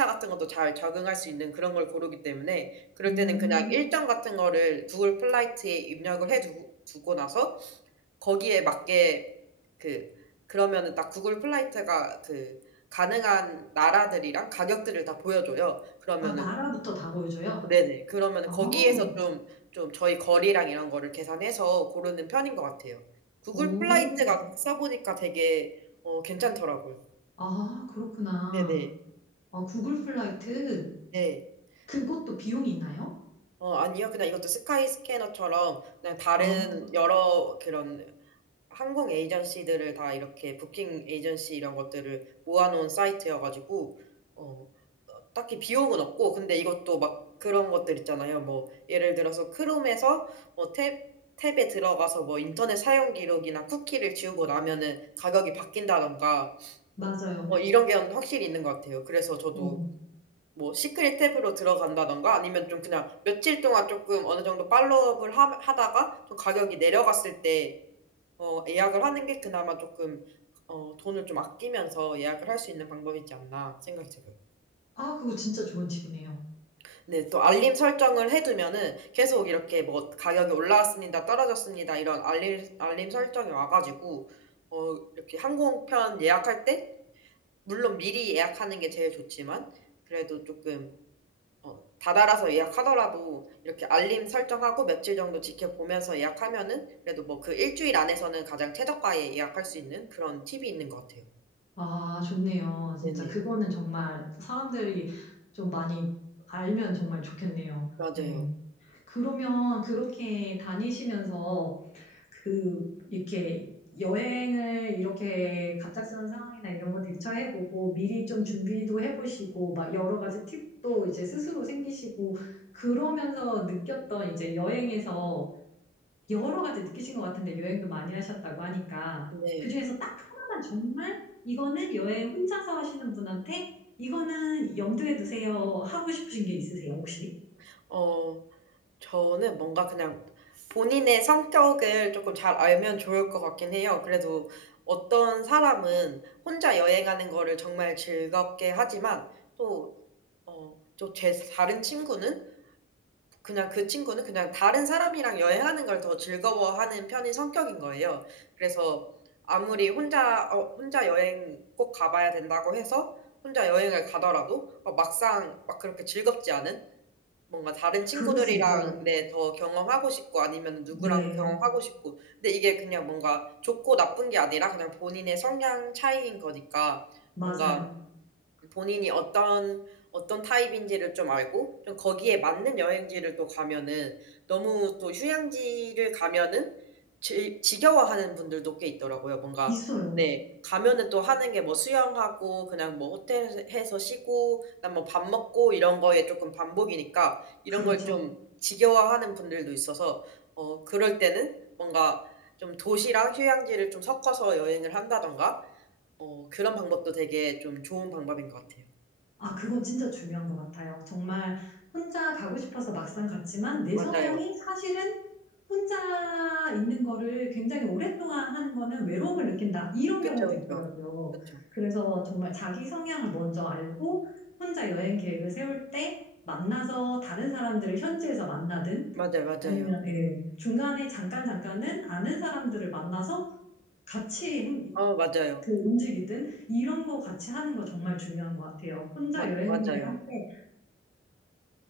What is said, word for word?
같은 것도 잘 적응할 수 있는 그런 걸 고르기 때문에 그럴 때는 그냥 음. 일정 같은 거를 구글 플라이트에 입력을 해 두고 두고 나서 거기에 맞게 그 그러면은 딱 구글 플라이트가 그 가능한 나라들이랑 가격들을 다 보여줘요. 아 그러면은 나라부터 다 보여줘요? 네네. 그러면은 거기에서 어. 좀 좀 저희 거리랑 이런 거를 계산해서 고르는 편인 것 같아요. 구글 오. 플라이트가 써 보니까 되게 어 괜찮더라고요. 아 그렇구나. 네네. 아 구글 플라이트. 네. 그것도 비용이 있나요? 어 아니요. 그냥 이것도 스카이스캐너처럼 그냥 다른 아. 여러 그런 항공 에이전시들을 다 이렇게 부킹 에이전시 이런 것들을 모아 놓은 사이트여 가지고 어 어 딱히 비용은 없고 근데 이것도 막 그런 것들 있잖아요. 뭐 예를 들어서 크롬에서 뭐 탭 탭에 들어가서 뭐 인터넷 사용 기록이나 쿠키를 지우고 나면은 가격이 바뀐다든가 뭐 맞아요. 이런 게 음 확실히 있는 것 같아요. 그래서 저도 어. 뭐 시크릿 탭으로 들어간다든가 아니면 좀 그냥 며칠 동안 쪼끔 어느 정도 팔로우업을 하 하다가 좀 가격이 내려갔을 때 어 예약을 하는 게 그나마 쪼끔 어 돈을 좀 아끼면서 예약을 할 수 있는 방법이지 않나 생각이 들어요. 아 그거 진짜 좋은 팁이네요. 네. 또 알림 설정을 해 두면은 계속 이렇게 뭐 가격이 올라왔습니다. 떨어졌습니다. 이런 알릴 알림 설정이 와 가지고 어 이렇게 항공편 예약할 때 물론 미리 예약하는 게 제일 좋지만 그래도 쪼끔 어 다달아서 예약하더라도 이렇게 알림 설정하고 며칠 정도 지켜보면서 예약하면은 그래도 뭐 그 일 주일 안에서는 가장 최저가에 예약할 수 있는 그런 팁이 있는 것 같아요. 아 좋네요. 진짜 네네. 그거는 정말 사람들이 좀 많이 알면 정말 좋겠네요. 네. 맞아요. 그러면 그렇게 다니시면서 그 이렇게 여행을 이렇게 갑작스러운 상황이나 이런 거 대처해 보고 미리 좀 준비도 해 보시고 막 여러 가지 팁도 이제 스스로 생기시고 그러면서 느꼈던 이제 여행에서 여러 가지 느끼신 것 같은데 여행도 많이 하셨다고 하니까 네. 그중에서 딱 하나만 정말 '이거는 여행 혼자서 하시는 분한테 이거는 염두에 두세요.' 하고 싶으신 게 있으세요 혹시? 어 저는 뭔가 그냥 본인의 성격을 쪼끔 잘 알면 좋을 것 같긴 해요. 그래도 어떤 사람은 혼자 여행하는 거를 정말 즐겁게 하지만 또 어 또 제 다른 친구는 그냥 그 친구는 그냥 다른 사람이랑 여행하는 걸 더 즐거워하는 편인 성격인 거예요. 그래서 아무리 혼자 어 혼자 여행 꼭 가 봐야 된다고 해서 혼자 여행을 가더라도 어 막상 막 그렇게 즐겁지 않은 뭔가 다른 그럴 수 친구들이랑 있죠. 네 더 경험하고 싶고 아니면은 누구랑 네. 경험하고 싶고 근데 이게 그냥 뭔가 좋고 나쁜 게 아니라 그냥 본인의 성향 차이인 거니까 뭔가 맞아요. 본인이 어떤 어떤 타입인지를 좀 알고 좀 거기에 맞는 여행지를 또 가면은 너무 또 휴양지를 가면은 지 지겨워하는 분들도 꽤 있더라고요. 뭔가 있어요. 네 가면은 또 하는 게 뭐 수영하고 그냥 뭐 호텔에서 해서 쉬고 그다음 뭐 밥 먹고 이런 거에 쪼끔 반복이니까 이런 걸 그렇죠. 좀 지겨워하는 분들도 있어서 어 그럴 때는 뭔가 좀 도시랑 휴양지를 좀 섞어서 여행을 한다든가 어 그런 방법도 되게 좀 좋은 방법인 것 같아요. 아 그건 진짜 중요한 것 같아요. 정말 혼자 가고 싶어서 막상 갔지만 내 맞아요. 성향이 사실은 '혼자 있는 거를 굉장히 오랫동안 하는 거는 외로움을 느낀다.' 이런 그쵸, 경우도 그쵸. 있더라고요. 그쵸. 그래서 정말 자기 성향을 먼저 알고 혼자 여행 계획을 세울 때 만나서 다른 사람들을 현지에서 만나든 맞아요, 맞아요. 아니면 예 중간에 잠깐 잠깐은 아는 사람들을 만나서 같이 음 어 맞아요. 그 움직이든 이런 거 같이 하는 거 정말 중요한 것 같아요. 혼자 맞 여행을 할 맞아요. 때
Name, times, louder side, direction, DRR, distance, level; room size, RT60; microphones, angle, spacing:
voice 1, 0.0-2.7 3.0-6.7 7.0-7.7 8.2-9.2 9.8-10.0 10.5-12.6 12.9-15.8 16.1-16.5 17.6-19.4 19.7-23.0 23.5-25.7 26.0-27.0 28.5-28.9 31.1-31.4 33.6-35.8 36.0-38.1 38.7-42.2 42.5-43.9 44.4-44.7 45.1-47.1 47.4-50.2 50.6-50.9 51.4-56.7 57.5-59.8 60.6-67.7 68.4-70.2 70.7-74.1 76.8-84.2 84.7-85.0 85.3-86.8 87.7-89.6 90.1-90.9 91.6-101.0 103.0-103.3 108.0-108.5 129.3-129.7 137.9-138.4 139.0-140.2 140.7-146.2 146.5-149.2 149.6-149.9 150.5-152.4 153.4-159.0 159.5-163.1 163.4-166.8 167.5-172.1 172.4-177.0 177.5-177.8 178.8-179.8 180.1-184.1 184.5-186.7 187.2-189.7 190.2-190.4 190.6-197.4 197.7-198.3 198.6-200.2 200.6-201.5 201.8-202.2 202.6-205.6 206.2-208.6 213.9-214.4 220.4-220.8 229.2-229.9 235.0-235.6 239.3-240.2, right 6 dB, 70° right, 11 dB, 0.3 m, -27 dB
voice 2, 3.0-3.8 16.2-17.6 18.5-19.1 23.5-24.2 27.4-28.8 29.5-30.9 31.9-33.1 36.4-36.7 57.0-57.5 59.5-59.9 75.0-76.4 101.8-106.1 106.5-107.8 108.2-108.5 108.9-113.6 113.9-125.4 126.3-129.3 129.6-131.2 131.4-133.6 134.0-137.3 168.1-169.0 170.9-171.6 177.4-177.9 189.7-190.2 197.7-198.1 209.4-215.2 215.7-224.2 224.6-226.1 226.5-229.0 229.6-233.4 234.1-234.9 235.7-240.6, left 1 dB, 35° left, -1 dB, 0.9 m, -32 dB
3.8 x 3.2 x 2.4 m, 0.74 s
head